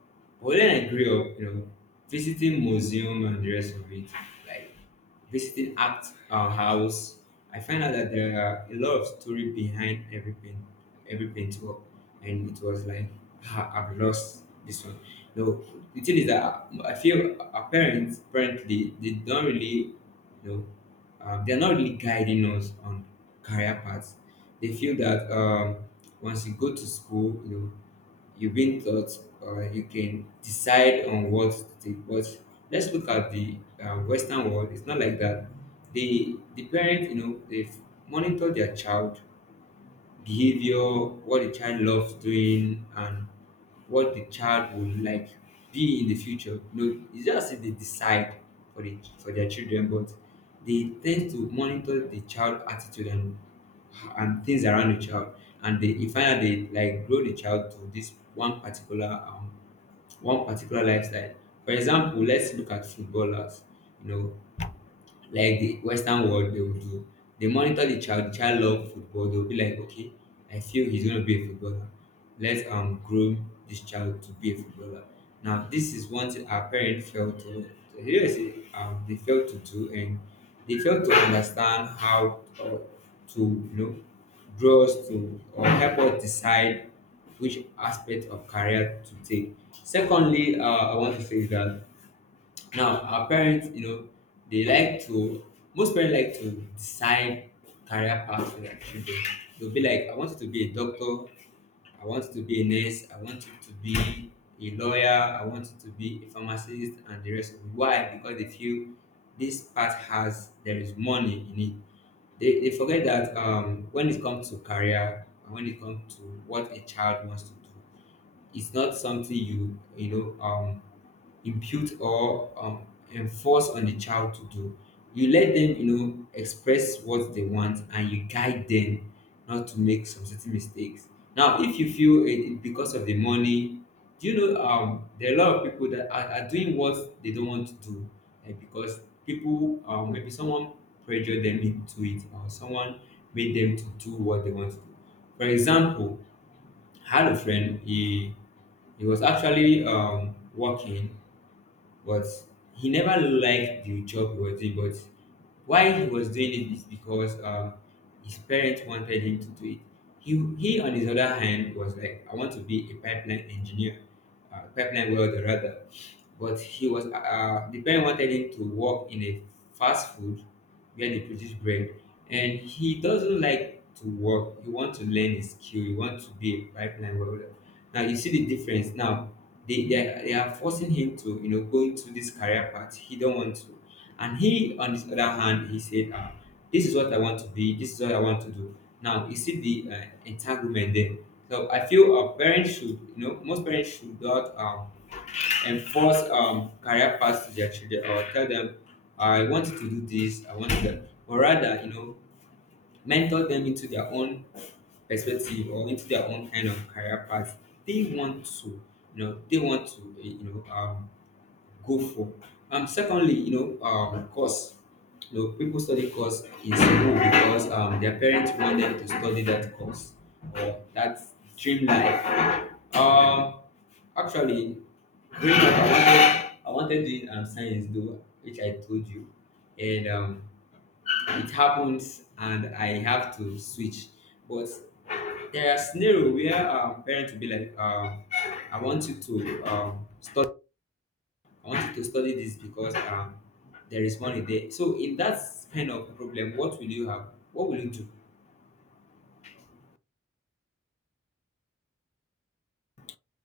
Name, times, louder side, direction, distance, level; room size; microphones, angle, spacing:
voice 1, 0.4-1.7 2.1-4.7 5.3-7.1 7.5-10.7 11.1-11.8 12.2-20.0 20.4-20.7 21.2-23.1 23.4-24.1 24.6-25.9 26.2-27.8 28.4-39.2 39.6-43.3 43.9-45.4 45.7-48.5 48.8-50.2 50.6-53.5 53.9-59.6 60.2-61.4 61.7-63.6 64.0-64.7 65.2-67.0 67.4-70.1 70.5-71.9 72.4-80.3 80.7-83.0 83.3-84.0 84.5-86.9 87.4-91.9 92.6-94.1 94.5-97.5 97.8-101.3 102.0-104.3 104.6-109.0 109.4-111.8 112.4-117.5 118.5-120.8 121.4-124.8 125.1-129.1 129.5-131.0 131.4-133.8 134.2-138.1 138.4-140.7 141.1-143.1 143.3-145.0 145.3-146.3 147.0-148.3 149.0-151.2 152.0-152.4 152.8-155.1 155.7-157.8 158.2-159.8 160.3-164.1 164.5-169.5 169.8-170.4 170.9-172.0 172.3-179.3 179.7-186.4 186.7-202.1 203.0-204.7 205.1-207.6 207.9-208.8 209.1-211.1 211.8-214.7 215.2-220.1 220.4-221.3 221.6-223.7 224.2-224.8 225.3-229.3 229.8-230.4 231.1-234.1 234.5-240.4 241.6-243.4 243.7-248.1 249.4-249.5, left 3 dB, 35° left, 0.4 m, -27 dB
4.0 x 2.7 x 3.4 m
head